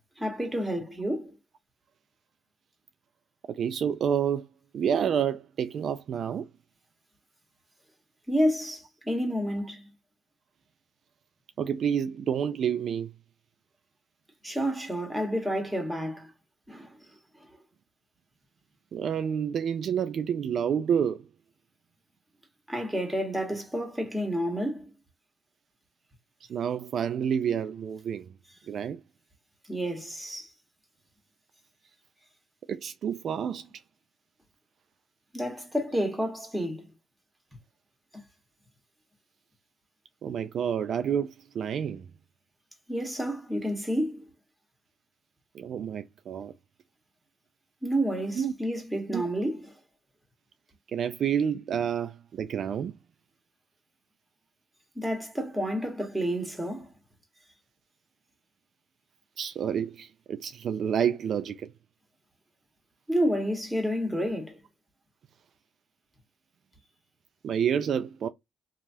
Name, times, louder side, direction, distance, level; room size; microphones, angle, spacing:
voice 1, 0.2-1.3 8.3-9.9 14.4-16.3 16.7-16.9 22.7-24.9 29.7-30.5 35.3-36.9 42.9-44.2 47.8-49.7 54.9-56.9 63.1-64.6, equal, 5° right, 1.4 m, -29 dB
voice 2, 3.5-4.5 4.7-6.5 11.6-13.1 18.9-21.3 26.5-28.3 28.7-29.0 32.7-33.7 40.2-42.1 45.5-46.5 48.4-48.5 49.1-49.2 50.9-52.9 59.4-61.7 67.4-68.3, right 8 dB, 60° right, 0.3 m, -29 dB
3.0 x 2.3 x 2.6 m
cardioid pair, 90°, 0 cm